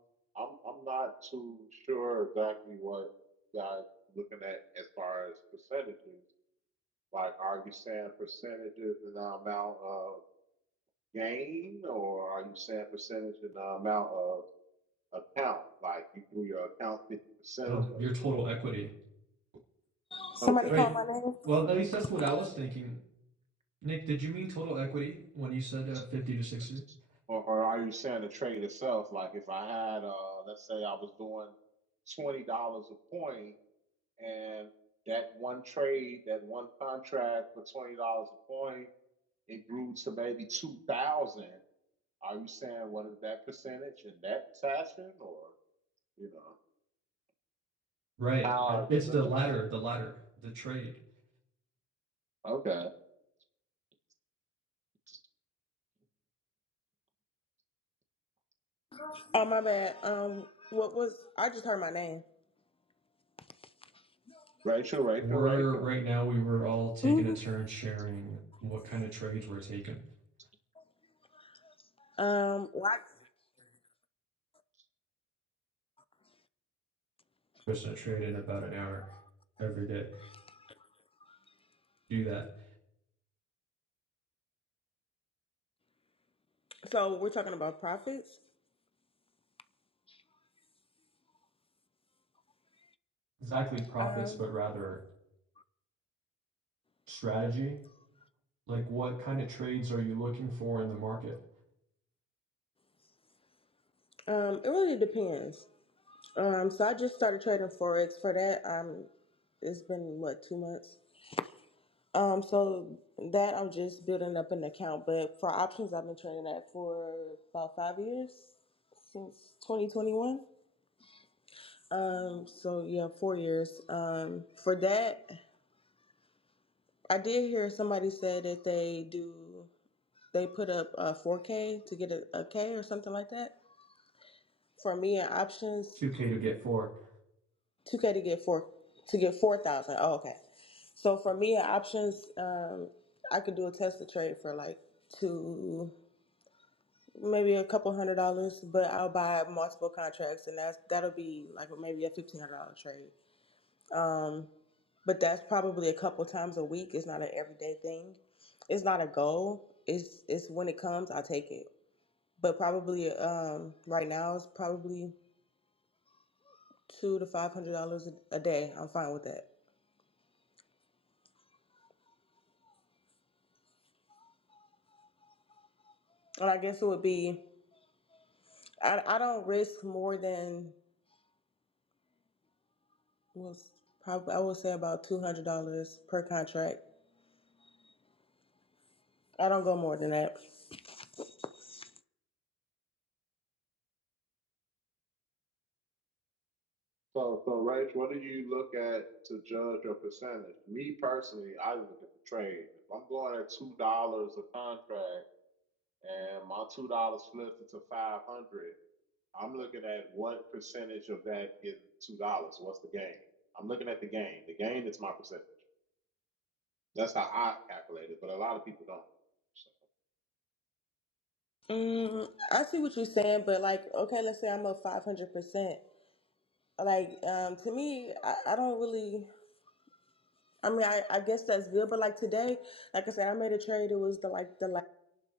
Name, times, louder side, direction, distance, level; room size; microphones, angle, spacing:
voice 1, 0.3-3.1 3.5-3.8 4.1-5.3 5.7-6.2 7.1-10.2 11.1-14.4 15.1-17.0 17.4-18.0 20.4-20.8 25.9-26.0 27.3-31.5 32.1-33.5 34.2-34.7 35.1-37.4 37.7-38.9 39.5-41.6 42.2-45.5 46.2-46.5 48.4-48.8 52.4-52.9 55.1-55.2 64.6-65.9 197.1-201.9 202.3-205.2 206.0-207.5 207.9-208.7 209.3-211.7 212.0-213.2 213.5-215.4 216.9-218.6 218.9-219.0 219.6-219.7, right 3 dB, 25° right, 1.6 m, -37 dB
voice 2, 17.7-18.9 20.7-20.8 21.4-23.0 23.8-26.8 48.2-50.9 65.2-70.0 77.7-79.0 79.6-80.2 82.1-82.4 93.4-95.0 97.1-97.8 98.7-101.4 135.9-136.9, right 3 dB, 65° right, 2.9 m, -33 dB
voice 3, 20.1-21.4 58.9-62.2 64.3-64.4 67.0-67.4 70.8-70.9 71.3-71.7 72.2-73.0 80.5-80.7 81.3-81.4 86.8-88.2 94.0-94.4 104.3-105.6 106.1-109.1 109.6-110.9 111.2-111.5 112.1-118.3 119.1-119.3 119.6-120.4 121.1-121.2 121.5-125.4 127.1-129.7 130.3-133.5 134.8-136.0 137.9-138.7 139.1-142.9 143.2-144.8 145.1-145.9 147.1-153.1 153.9-154.5 155.1-158.2 158.7-159.6 159.9-161.6 162.4-165.1 166.9-169.4 176.3-177.5 178.8-180.7 183.4-183.6 184.0-186.8 189.4-191.9 221.7-225.8 226.8-229.3 230.6-234.8, left 3 dB, 20° left, 0.6 m, -33 dB
29.5 x 11.5 x 3.0 m
cardioid pair, 90°, 30 cm